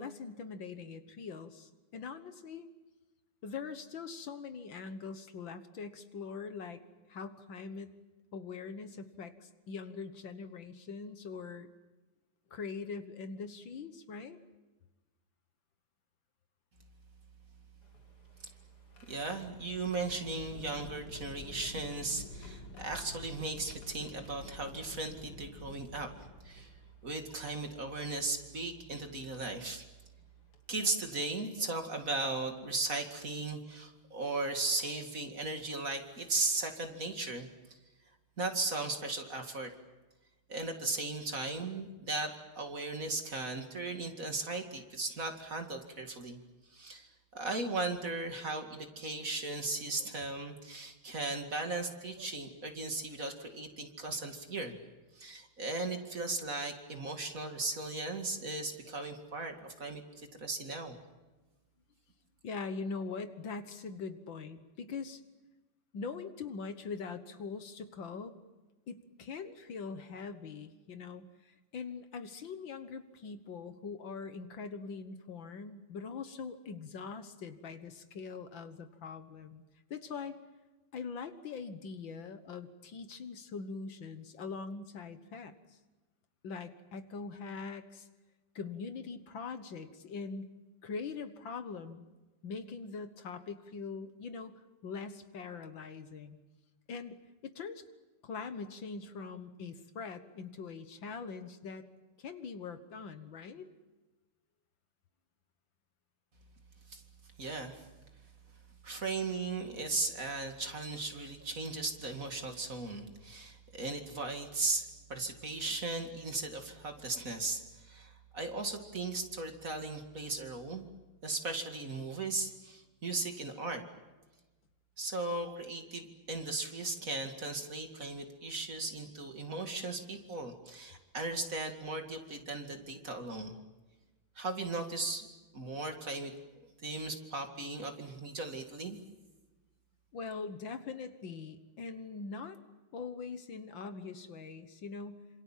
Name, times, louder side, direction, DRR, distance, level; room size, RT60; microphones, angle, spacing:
voice 1, 0.0-2.7 3.4-6.8 7.1-8.0 8.3-11.7 12.5-14.4 62.4-65.2 65.9-68.4 68.9-79.6 79.9-80.4 80.9-85.8 86.4-88.1 88.6-90.4 90.8-92.0 92.4-96.4 96.9-97.2 97.4-97.8 98.2-101.9 102.2-103.7 140.1-142.6 142.9-145.3, left 5 dB, 60° left, 10 dB, 2.0 m, -42 dB
sound 1, 17.8-27.1 28.0-28.1 29.6-29.8 30.5-30.7 32.3-32.4 32.9-33.1, left 2 dB, 90° left, 3.3 m, -50 dB
voice 2, 19.1-26.1 26.4-26.7 27.0-29.8 30.7-37.5 38.4-39.7 40.5-46.4 46.7-54.8 55.1-61.0 106.9-107.0 107.4-107.9 108.8-120.9 121.2-123.8 125.0-133.6 134.4-135.3 135.5-139.0, right 3 dB, 40° right, 5 dB, 2.6 m, -37 dB
27.5 x 26.5 x 7.5 m, 1.1 s
omnidirectional pair, 2.4 m